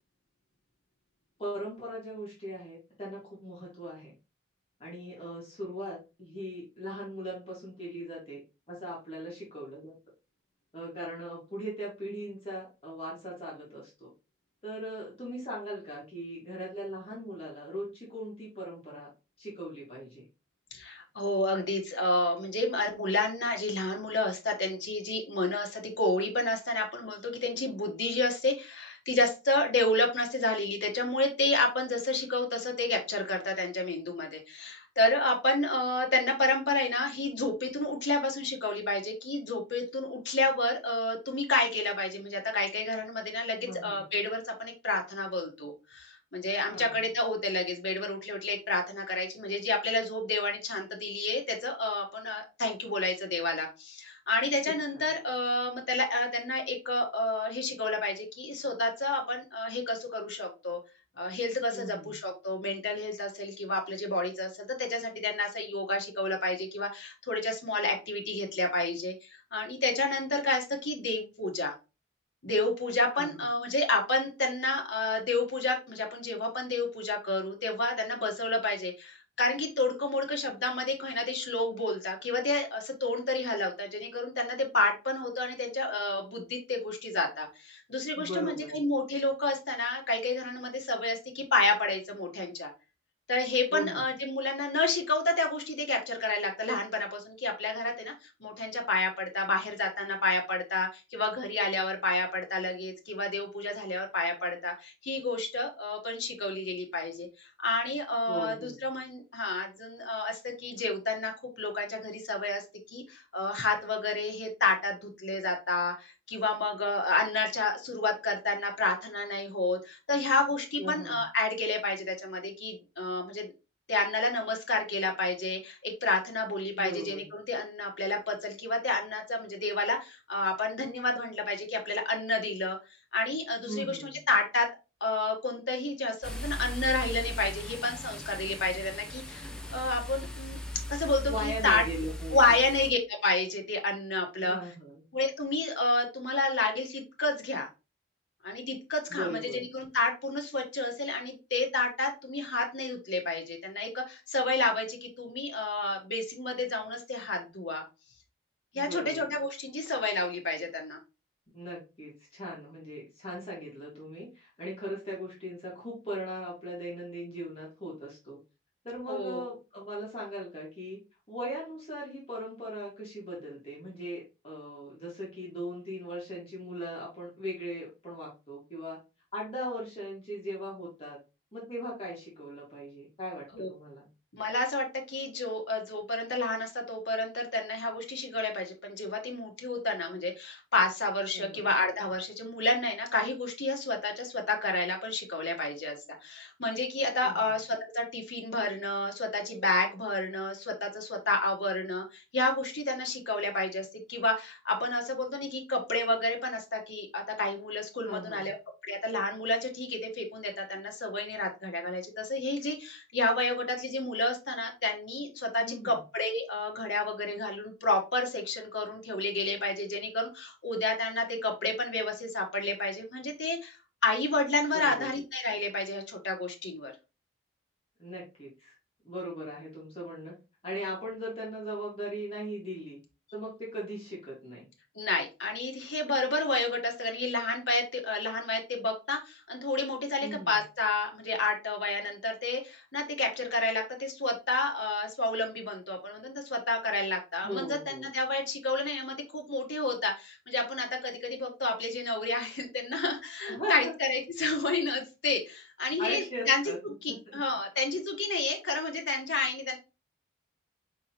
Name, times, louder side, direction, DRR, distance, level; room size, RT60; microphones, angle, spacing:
voice 1, 1.4-4.1 4.8-8.4 8.7-10.0 10.7-14.1 14.6-19.1 19.4-20.2 43.6-44.0 46.7-47.0 54.9-55.0 61.7-62.2 73.1-73.5 88.2-88.8 93.7-94.0 108.3-108.8 120.8-121.2 126.7-127.3 133.7-134.2 141.3-142.6 144.4-145.0 149.1-149.6 158.7-159.2 161.5-168.4 168.8-171.0 171.3-179.0 179.3-181.2 181.5-184.1 191.3-191.7 197.2-197.5 208.0-208.5 215.6-216.0 224.7-225.1 228.0-228.7 229.0-230.3 230.6-233.0 233.3-234.7 240.2-240.6 247.4-248.1 253.5-253.9 256.0-256.8 257.1-257.4, equal, 30° left, -4 dB, 1.9 m, -39 dB
voice 2, 20.7-60.8 61.2-71.7 72.4-92.7 93.3-98.1 98.4-112.6 112.9-123.5 123.9-132.8 133.1-134.7 135.0-140.6 140.9-141.8 142.3-144.6 145.1-147.7 148.4-157.8 158.7-161.0 169.1-169.4 183.5-183.7 184.3-196.0 196.2-208.6 208.8-223.8 224.0-226.9 234.9-259.8, left 2 dB, 80° left, 2 dB, 1.2 m, -30 dB
sound 1, 136.2-142.9, left 1 dB, 5° left, 0.4 m, -39 dB
5.2 x 3.5 x 2.8 m, 0.28 s
head